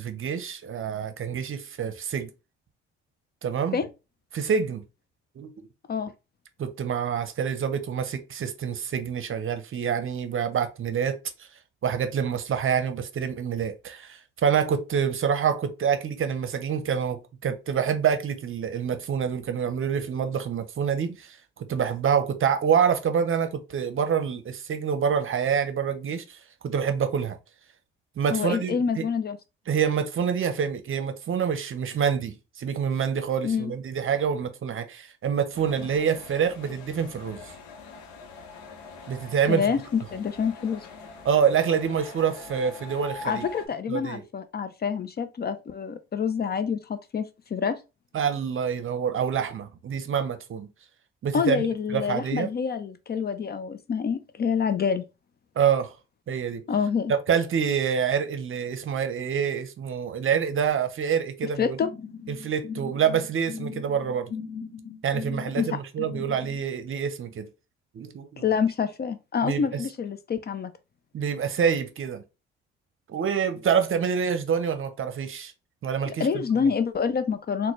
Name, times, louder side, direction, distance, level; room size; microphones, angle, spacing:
voice 1, 0.0-2.3 3.4-3.8 4.3-4.8 5.4-5.7 6.6-11.5 11.8-27.4 28.2-29.1 29.7-37.5 39.1-39.7 41.2-43.5 43.9-44.2 48.1-50.7 51.2-51.6 51.9-52.5 55.6-55.9 56.3-56.6 57.3-61.8 62.3-64.3 65.0-67.5 67.9-68.5 69.4-69.8 71.1-72.2 73.1-75.5 75.8-76.4, right 7 dB, 45° right, 0.7 m, -27 dB
voice 2, 28.3-29.4 33.4-33.7 39.5-40.9 43.2-47.8 51.3-55.1 56.7-57.1 61.6-61.9 65.6-65.7 68.4-70.7 76.1-77.7, left 6 dB, 35° left, 0.5 m, -27 dB
sound 1, 35.5-43.7, left 4 dB, 80° left, 0.8 m, -43 dB
sound 2, 61.8-66.6, left 6 dB, 55° left, 1.0 m, -38 dB
4.0 x 2.2 x 3.0 m
hypercardioid pair, 55°, 29 cm